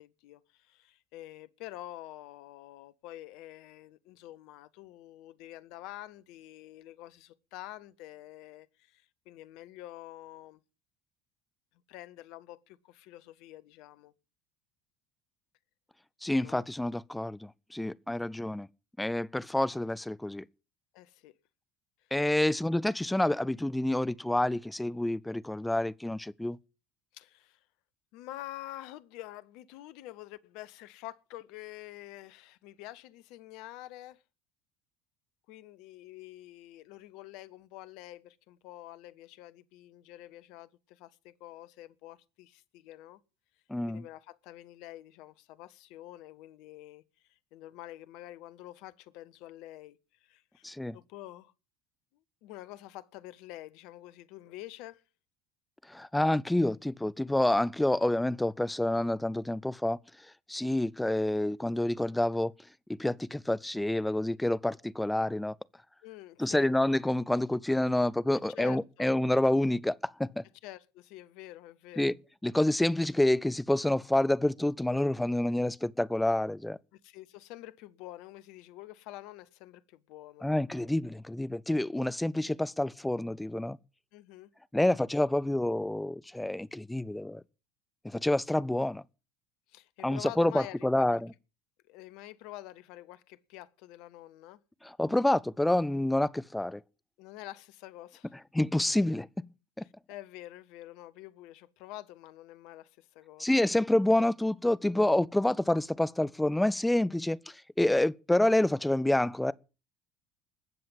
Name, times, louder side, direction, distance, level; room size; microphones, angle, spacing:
voice 1, 0.0-10.6 11.9-14.1 16.4-16.7 20.9-21.3 27.1-27.6 28.1-34.2 35.5-43.2 43.9-47.0 47.3-50.7 50.9-51.5 52.4-55.0 66.0-66.7 68.5-69.1 70.6-72.1 76.9-80.5 84.1-84.5 89.7-91.2 91.9-94.6 97.2-98.3 99.8-103.5, left 15 dB, 60° left, 0.9 m, -47 dB
voice 2, 16.2-18.7 19.0-20.4 22.1-26.6 43.7-44.1 50.6-51.0 55.9-60.0 60.5-62.5 63.0-65.6 66.4-70.4 72.0-72.1 72.4-76.8 80.4-83.8 84.7-87.4 88.0-89.0 90.0-91.3 94.8-96.8 98.5-99.3 99.8-99.9 103.4-109.5, left 1 dB, 5° left, 0.7 m, -28 dB
20.0 x 7.8 x 6.9 m
figure-of-eight pair, 65°, 0 cm